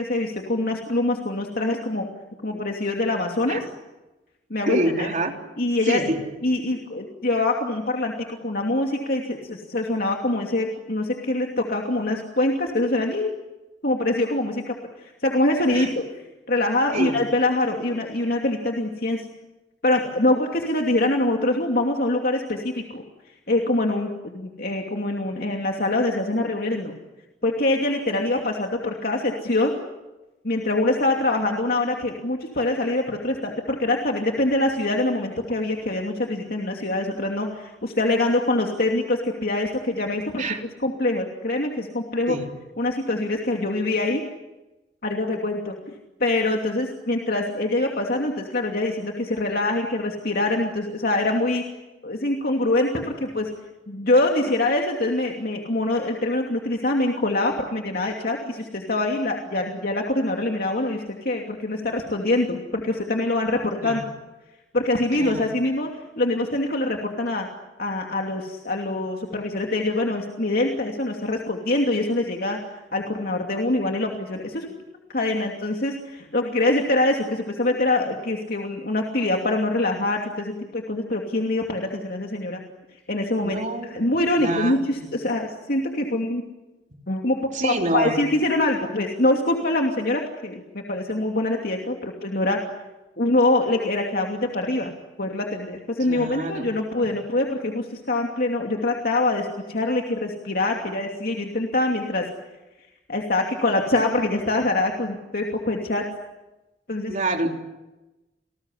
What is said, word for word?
se viste con unas plumas, con unos trajes como, como parecidos del Amazonas. Me hago sí, entender. Ajá. Y ella sí, sí. Y, y llevaba como un parlantico con una música y se, se, se sonaba como ese, no sé qué, le tocaba como unas cuencas, que eso suena como parecido como música, o sea, como ese sonidito, relajada, sí. y, unas velas, y, una, y unas velitas de incienso. Pero no fue que es que nos dijeran a nosotros, no, vamos a un lugar específico, eh, como, en, un, eh, como en, un, en la sala donde se hacen las reuniones, no. Fue que ella literal iba pasando por cada sección, mientras uno estaba trabajando una hora que muchos podrían salir de por otro instante, porque era, también depende de la ciudad, en el momento que había, que había muchas visitas en unas ciudades, otras no. Usted alegando con los técnicos que pida esto, que llame esto, porque es complejo, créeme que es complejo. Sí. Unas situaciones que yo viví ahí, ahora te cuento. Pero entonces, mientras ella iba pasando, entonces claro, ella diciendo que se relajen, que respiraran, entonces, o sea, era muy es incongruente porque pues yo hiciera eso, entonces me, me, como uno, el término que uno utilizaba, me encolaba porque me llenaba de chat, y si usted estaba ahí, la, ya, ya la coordinadora le miraba, bueno, ¿y usted qué? ¿Por qué no está respondiendo? Porque usted también lo van reportando. Porque así mismo, o sea, así mismo, los mismos técnicos le reportan a, a, a, los, a los supervisores de ellos, bueno, mi delta, eso no está respondiendo, y eso le llega al coordinador de uno y van en la oposición. Eso es cadena. Entonces, lo que quería decirte era eso, que supuestamente era que es que un, una actividad para uno relajarse, todo ese tipo de cosas, pero ¿quién le iba a poner atención a esa señora en ese momento? No, muy irónico, no. Muy chist- o sea, siento que fue muy, como sí, para, no. para decir que hicieron algo, pues no es culpa de la señora, que me parece muy buena la tía, pero pues no era, uno le era quedaba muy de para arriba, poderla atender. Pues en sí, mi momento no. yo no pude, no pude porque justo estaba en pleno, yo trataba de escucharle, que respirar, que ella decía, yo intentaba mientras estaba que colapsaba porque ya estaba zarada con todo un poco de chat. Entonces, claro.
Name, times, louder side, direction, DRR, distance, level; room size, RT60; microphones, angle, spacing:
voice 1, 0.0-2.1 2.4-3.6 4.5-5.1 5.6-6.0 6.4-8.1 8.4-13.3 13.8-16.2 16.5-19.2 19.8-23.0 23.5-26.9 27.4-29.8 30.4-40.4 40.8-42.4 42.8-44.2 45.0-45.8 46.2-51.6 52.0-53.5 53.9-64.0 64.7-65.9 66.2-67.5 67.8-72.6 72.9-74.8 75.1-82.6 83.1-83.6 83.9-86.4 87.1-92.6 93.2-94.9 95.2-102.3 103.1-106.1 106.9-107.1, left 2 dB, 55° left, 1 dB, 2.8 m, -24 dB
voice 2, 4.7-5.3 5.9-6.2 15.7-15.9 16.9-17.2 40.4-40.6 42.3-42.5 63.8-64.0 65.2-65.4 83.4-83.9 84.4-85.0 87.5-88.2 96.0-96.7 107.1-107.5, right 2 dB, 45° right, 3 dB, 3.6 m, -26 dB
29.0 x 20.0 x 10.0 m, 1.0 s
head